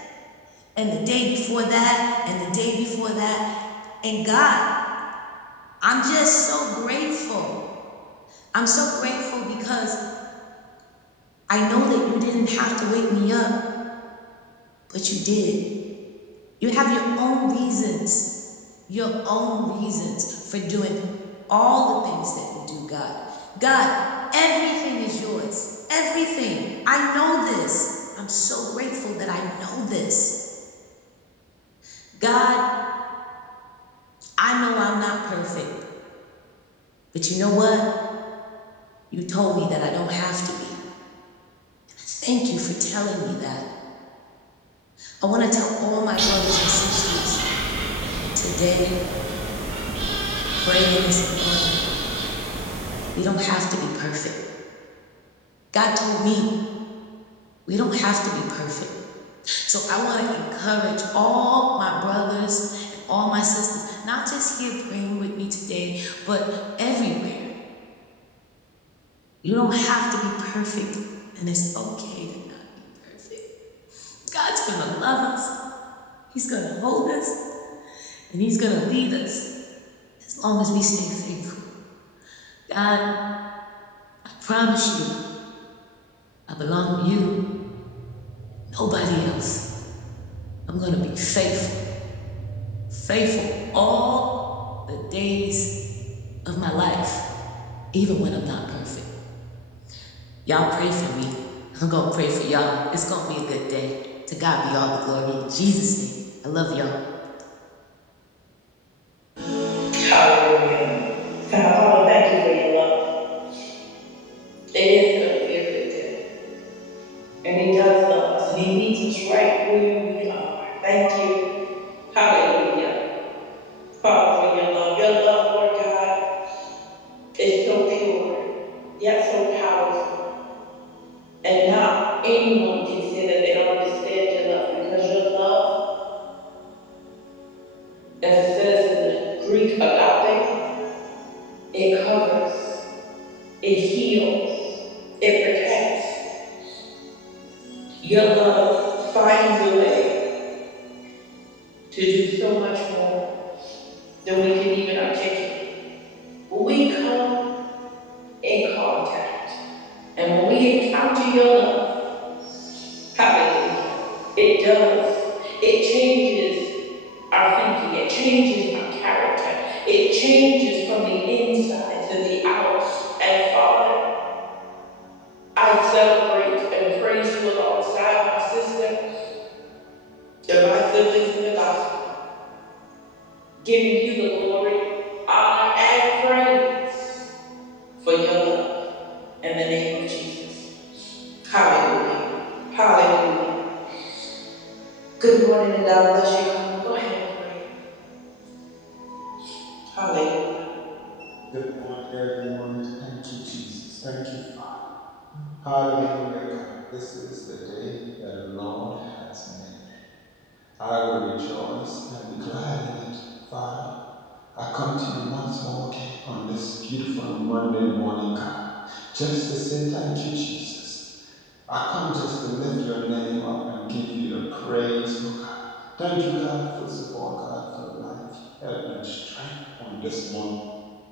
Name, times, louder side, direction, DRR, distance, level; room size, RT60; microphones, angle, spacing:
voice 1, 0.8-3.6 4.0-4.6 5.8-7.6 8.5-9.9 11.5-13.5 14.9-15.6 16.6-18.2 18.9-20.2 20.5-21.0 21.5-23.1 23.6-23.9 24.3-27.8 28.2-30.3 31.9-32.6 34.4-35.7 37.2-37.8 39.1-40.7 42.1-43.6 45.0-47.4 48.4-48.9 50.6-51.8 53.1-54.3 55.7-56.5 57.7-58.9 59.4-67.5 69.4-70.9 71.4-72.6 73.0-73.2 74.0-75.5 76.3-77.2 77.9-79.4 80.4-81.5 82.3-82.4 82.7-83.0 84.2-85.2 86.5-87.3 88.7-89.6 90.7-91.7 93.0-93.5 93.7-94.2 94.9-95.7 96.5-97.2 97.9-99.0 99.9-100.1 100.5-101.3 101.7-103.9 104.3-106.1 106.4-107.0, left 3 dB, 75° left, 2 dB, 0.3 m, -22 dB
sound 1, 46.1-53.1, right 1 dB, 35° right, 0.3 m, -25 dB
sound 2, 86.5-101.9, right 3 dB, 90° right, 0.7 m, -38 dB
voice 2, 109.4-126.1 126.4-126.7 127.3-128.4 129.0-130.1 131.4-131.9 132.2-135.9 136.8-137.7 138.2-150.2 151.0-151.1 151.9-153.2 153.6-153.9 154.2-155.6 156.5-157.5 158.4-161.8 162.2-174.0 175.6-179.3 180.5-182.1 183.6-184.8 185.3-186.6 186.9-187.3 188.0-188.8 189.4-197.6 198.9-199.6 199.9-201.4, left 1 dB, 55° right, -12 dB, 1.4 m, -20 dB
voice 3, 201.2-204.8 205.3-210.0 210.8-213.2 213.5-213.9 214.5-221.4 221.7-225.6 226.0-228.3 228.6-229.5 229.8-230.4, equal, 15° left, -10 dB, 0.6 m, -29 dB
4.2 x 2.1 x 2.6 m, 2.3 s
head